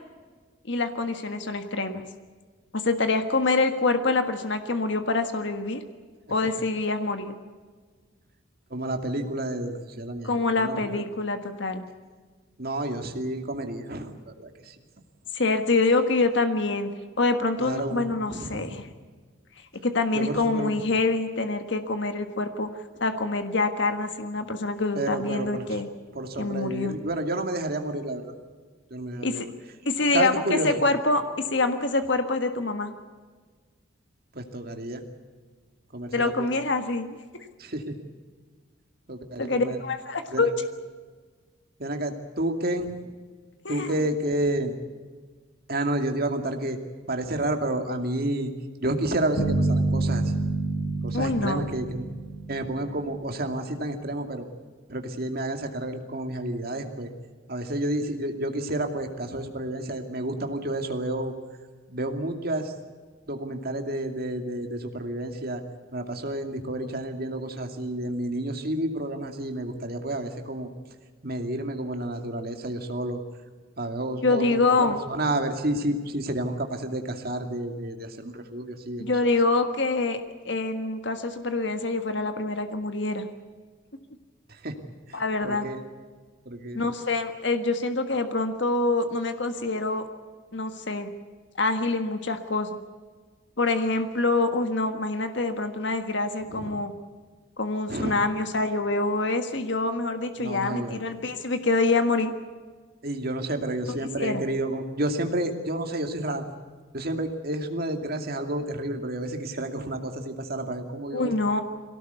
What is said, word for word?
y las condiciones son extremas. ¿Aceptarías comer el cuerpo de la persona que murió para sobrevivir o decidirías morir? Como la película de Sociedad de la Como la No, película total. no, yo sí comería, ¿no? La verdad que sí. Cierto, yo digo que yo también. O de pronto, Claro, bueno, no sé. Es que también es pero como muy sí, heavy tener que comer el cuerpo, o sea, comer ya carne así, una persona que tú estás pero, pero viendo y por, que, por que murió. sobrevivir. Bueno, yo no me dejaría morir, la verdad. Yo no me Y dejaría morir. si, y si ¿Sabes qué digamos que ese curioso? cuerpo, y si digamos que ese cuerpo es de tu mamá, Pues tocaría te comérsela lo porque comieras así, sí, te tocaría querías comer. comer la Ven, cucha. ven acá, tú que, tú que, que, ah, no, yo te iba a contar que parece raro, pero a mí, yo quisiera a veces que pasaran cosas así, cosas Uy, extremas que, que, no. que me pongan como, o sea, no así tan extremo, pero, pero que sí me hagan sacar como mis habilidades, pues, a veces yo, dici- yo, yo quisiera, pues, caso de supervivencia, me gusta mucho eso, veo, veo muchas documentales de, de, de, de supervivencia, me la paso en Discovery Channel viendo cosas así, de mi niño sí vi programas así, me gustaría, pues, a veces como medirme como en la naturaleza yo solo, a ver, o, Yo o con otra digo, persona, a ver si, si, si seríamos capaces de cazar, de, de, de hacer un refugio así, de yo cosas así. digo que en caso de supervivencia yo fuera la primera que muriera, la verdad. Porque, No porque, sé, eh, yo siento que de pronto no me considero, no sé, ágil en muchas cosas. Por ejemplo, uy, no, imagínate de pronto una desgracia como, como un tsunami, o sea, yo veo eso y yo, mejor dicho, ya no, me tiro al yo, piso y me quedo ahí a morir. y yo no sé, pero yo No siempre he quisiera. querido, yo siempre, yo no sé, yo soy raro. Yo siempre, es una desgracia, es algo terrible, pero yo a veces quisiera que una cosa así pasara para ver cómo Uy, yo, no.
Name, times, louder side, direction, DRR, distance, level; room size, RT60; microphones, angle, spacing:
voice 1, 0.7-2.1 2.7-5.8 6.3-7.3 10.2-11.8 15.3-16.9 17.2-18.9 19.8-22.7 23.0-25.9 26.4-27.0 29.2-29.5 29.9-31.2 31.5-32.9 36.1-37.2 39.4-40.5 43.7-43.9 51.1-51.6 74.2-75.0 79.0-80.2 80.5-83.3 85.1-85.7 86.7-90.1 90.5-91.1 91.6-92.8 93.6-96.9 97.6-102.3 104.2-104.4 111.1-111.6, left 3 dB, 65° left, 7 dB, 1.6 m, -25 dB
voice 2, 8.7-11.0 12.6-14.7 17.6-18.7 20.1-20.8 24.9-25.7 26.1-28.3 28.9-29.5 30.1-30.8 34.3-35.0 35.9-36.5 37.6-37.9 39.1-39.8 40.3-40.5 41.8-43.0 43.7-44.7 45.7-46.8 47.1-48.5 48.8-50.3 51.0-52.0 52.5-54.5 54.9-57.1 57.5-61.3 61.9-62.7 63.3-65.6 65.9-70.7 71.2-73.2 73.8-79.0 84.6-84.7 85.1-85.8 86.5-86.8 96.6-96.8 97.9-98.1 100.4-101.0 103.0-106.5 106.9-111.3, right 1 dB, 50° right, 5 dB, 2.5 m, -30 dB
sound 1, 49.4-53.3, right 2 dB, 90° left, 6.4 m, -27 dB
23.0 x 18.0 x 8.3 m, 1.5 s
head